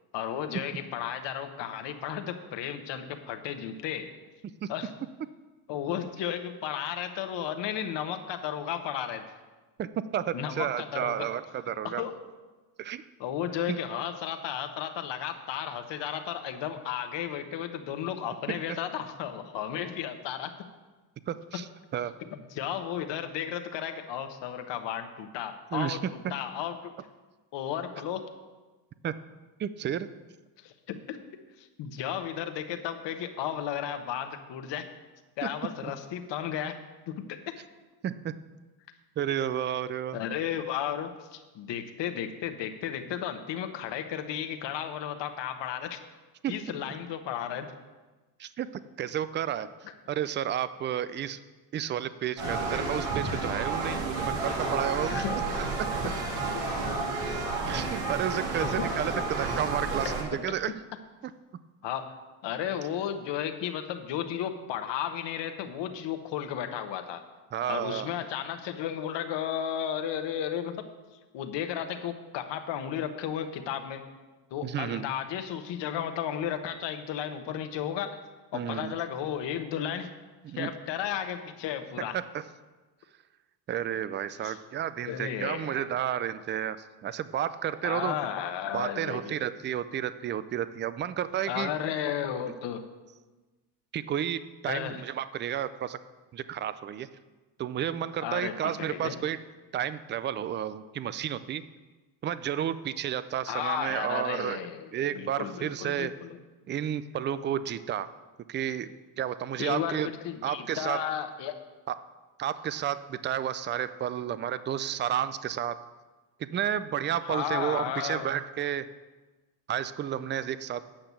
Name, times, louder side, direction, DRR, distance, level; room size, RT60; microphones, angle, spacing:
voice 1, 0.1-4.1 4.7-4.9 5.7-9.2 10.3-11.3 11.8-12.1 13.2-20.5 22.5-26.9 27.5-28.2 30.6-31.2 31.6-34.8 35.4-36.7 37.1-37.6 40.1-46.0 46.5-47.7 49.8-49.9 55.1-55.3 56.2-56.4 58.6-58.9 60.0-60.2 61.8-62.1 62.4-67.2 67.7-70.9 71.3-74.0 74.5-78.1 78.5-80.1 80.5-82.2 84.4-84.6 85.1-85.9 87.8-89.3 91.5-92.8 94.7-95.0 98.2-99.2 103.5-106.4 109.6-111.5 117.2-118.3, left 9 dB, 55° left, 7 dB, 1.2 m, -34 dB
voice 2, 9.8-12.0 12.8-13.0 13.7-13.8 21.3-21.7 21.9-22.1 25.7-26.0 29.0-29.1 29.6-30.1 35.4-35.5 38.0-38.3 39.2-40.2 46.4-46.6 48.4-49.7 50.1-51.4 51.7-55.2 55.6-55.9 57.7-60.7 67.5-68.1 74.6-75.0 78.5-79.0 80.4-80.7 82.0-82.1 82.3-82.4 83.7-88.2 88.7-91.7 93.9-96.0 96.3-97.1 97.6-99.4 99.7-101.6 102.2-104.6 104.9-106.1 106.7-108.1 108.5-110.1 110.4-111.0 111.9-112.0 112.4-115.8 116.4-118.9 119.7-120.8, right 10 dB, 25° right, 15 dB, 0.3 m, -31 dB
sound 1, 52.4-60.2, right 3 dB, 80° right, 2.5 m, -31 dB
8.9 x 5.8 x 8.2 m, 1.2 s
cardioid pair, 105°, 50 cm